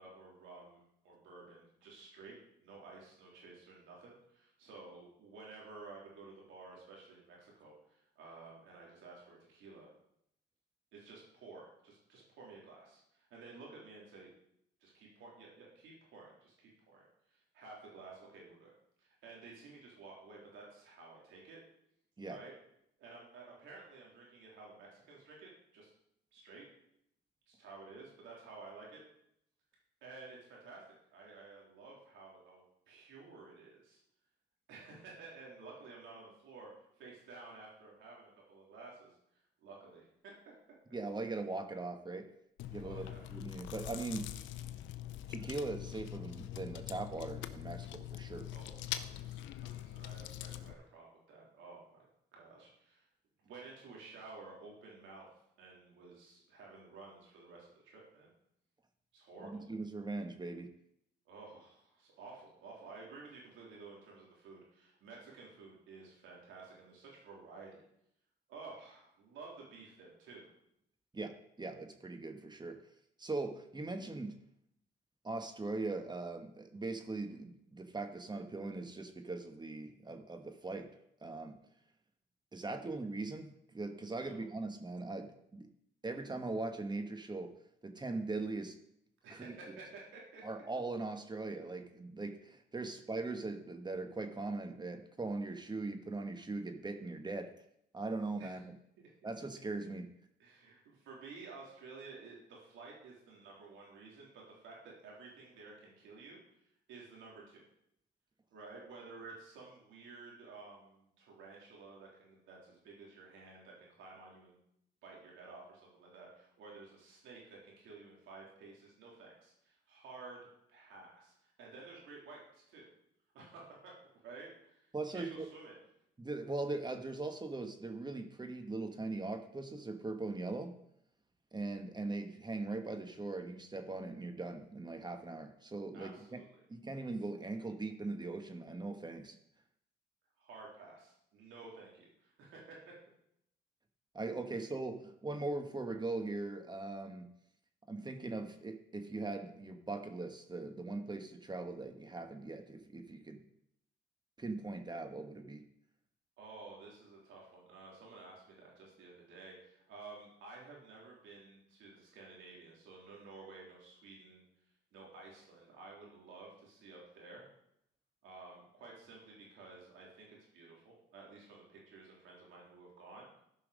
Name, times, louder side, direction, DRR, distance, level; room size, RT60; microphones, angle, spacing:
voice 1, 0.0-2.4 2.6-9.9 10.9-14.3 14.8-18.7 19.0-21.6 22.3-22.5 23.0-25.9 26.3-26.6 27.5-29.0 30.0-30.8 31.1-34.0 34.7-36.7 37.0-40.3 42.8-43.2 48.5-52.1 52.3-53.1 53.4-55.3 55.6-58.3 59.1-59.6 61.3-67.8 68.5-70.5 84.2-84.4 89.2-90.4 98.4-98.6 99.0-99.1 100.4-106.4 106.9-107.6 108.5-114.6 115.0-122.9 123.3-123.9 124.2-125.8 135.9-136.6 140.4-142.8 156.4-164.4 164.9-167.5 168.2-173.4, right 3 dB, 85° right, -3 dB, 3.8 m, -53 dB
voice 2, 40.9-42.3 42.7-44.3 45.3-48.5 59.4-60.7 71.1-72.8 73.2-74.4 75.2-80.9 81.2-81.6 82.5-85.7 86.0-87.5 87.8-88.8 89.3-89.8 90.4-97.5 97.9-98.7 99.2-100.1 124.9-125.5 126.2-130.8 131.5-136.4 136.7-139.4 144.1-147.3 147.9-153.4 154.4-155.7, right 3 dB, 25° right, 7 dB, 1.3 m, -40 dB
Chewing mastication, 42.6-50.7, left 12 dB, 85° left, 0.6 m, -44 dB
13.5 x 5.7 x 5.2 m, 0.76 s
cardioid pair, 75°, 19 cm